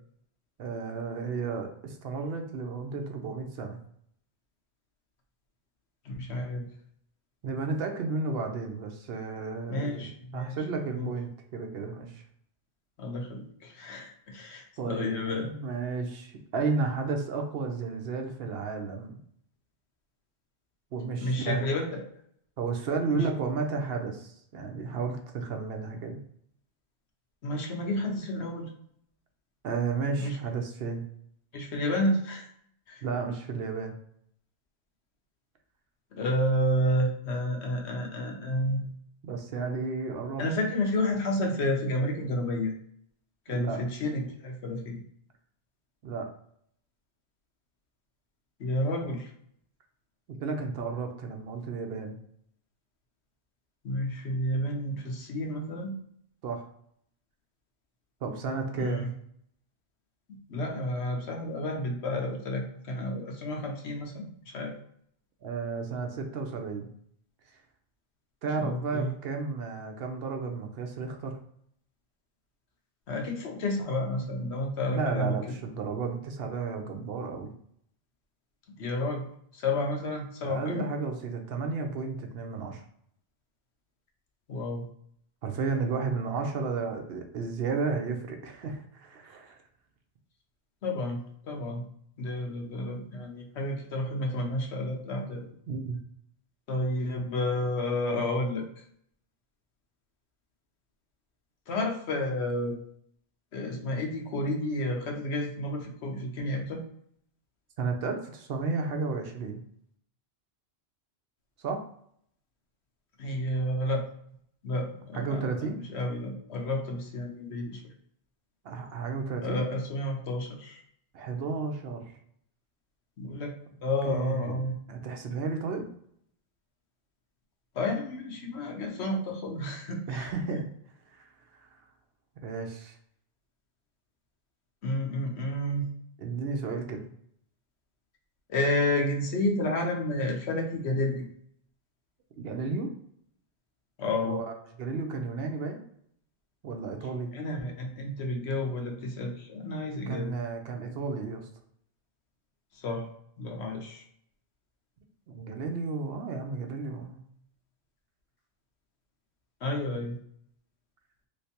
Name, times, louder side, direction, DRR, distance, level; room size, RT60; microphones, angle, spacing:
voice 1, 0.6-3.8 7.4-10.1 10.3-12.2 14.8-19.2 20.9-21.6 22.6-26.2 29.6-31.0 33.0-34.0 39.2-40.4 43.5-43.8 46.0-46.3 50.3-52.2 56.4-56.7 58.2-59.1 65.4-66.9 68.4-71.3 74.9-77.5 80.4-82.8 85.4-89.6 95.7-96.0 107.8-109.6 111.6-111.8 115.1-115.8 118.6-119.6 121.1-122.1 124.0-124.6 124.9-125.9 130.1-130.6 131.1-131.7 132.4-133.0 136.2-137.0 142.4-142.9 144.2-144.4 144.8-145.8 146.6-147.3 150.1-151.5 155.3-157.2, right 4 dB, 70° right, 4 dB, 0.8 m, -33 dB
voice 2, 6.0-6.7 9.7-10.6 10.9-11.1 13.0-15.5 21.2-22.0 23.1-23.3 27.4-28.7 30.2-30.4 31.5-32.5 32.9-33.0 36.1-38.9 40.4-42.7 43.5-45.0 48.6-49.3 53.8-56.0 58.7-59.1 60.5-64.3 64.5-64.7 68.6-69.1 73.1-75.6 78.8-79.3 79.5-80.9 84.5-84.8 90.8-91.2 91.5-91.8 92.2-95.4 96.7-98.6 101.7-102.8 103.5-106.8 113.2-114.0 114.6-115.4 115.9-117.8 119.4-120.8 123.2-123.5 123.8-124.7 127.7-130.3 134.8-135.9 138.5-141.3 144.0-144.4 147.3-150.3 152.8-153.1 153.4-154.0 159.6-160.2, left 1 dB, 75° left, 1 dB, 1.1 m, -30 dB
3.2 x 3.1 x 2.8 m, 0.67 s
omnidirectional pair, 1.1 m